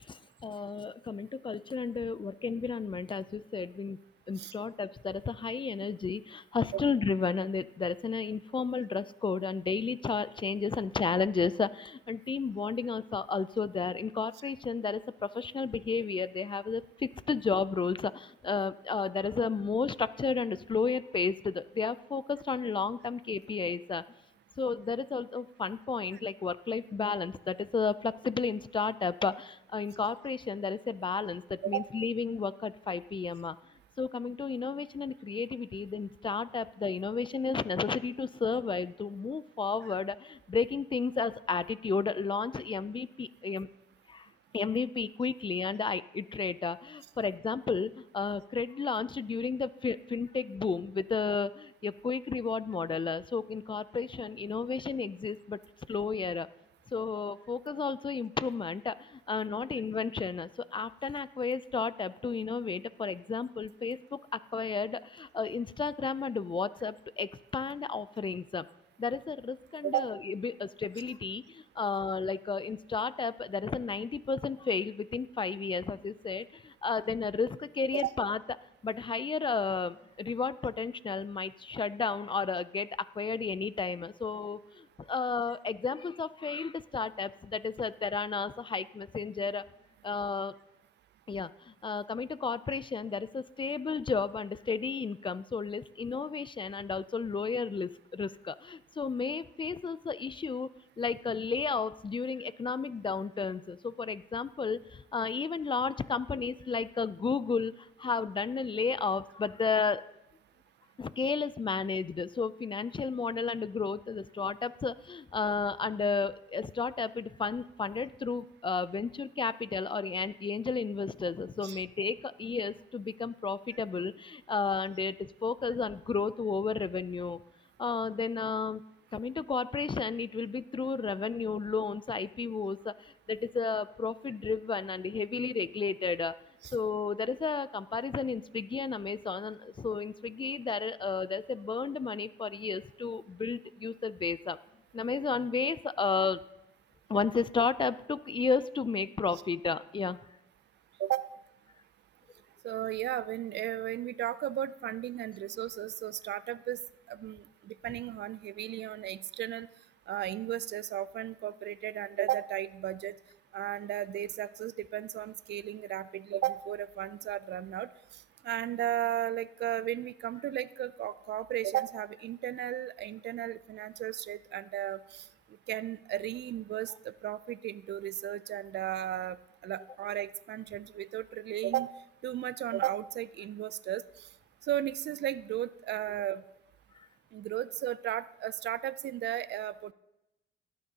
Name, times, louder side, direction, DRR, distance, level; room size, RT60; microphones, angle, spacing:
voice 1, 0.1-4.0 4.3-24.0 24.6-33.6 34.0-43.7 44.1-44.3 44.5-55.6 55.9-56.5 56.9-64.2 64.5-68.7 69.0-78.4 78.8-89.6 90.0-90.5 91.3-100.7 101.0-110.0 111.0-127.4 127.8-128.8 129.1-136.4 136.7-144.6 144.9-146.4 147.1-150.2 186.9-187.1, left 5 dB, 25° left, 17 dB, 0.4 m, -33 dB
voice 2, 152.6-156.8 157.1-159.7 160.1-163.2 163.5-175.3 175.7-181.9 182.2-184.3 184.6-186.4 187.3-189.9, right 12 dB, 60° right, 18 dB, 0.4 m, -34 dB
18.0 x 9.3 x 2.8 m, 0.90 s
cardioid pair, 90°, 20 cm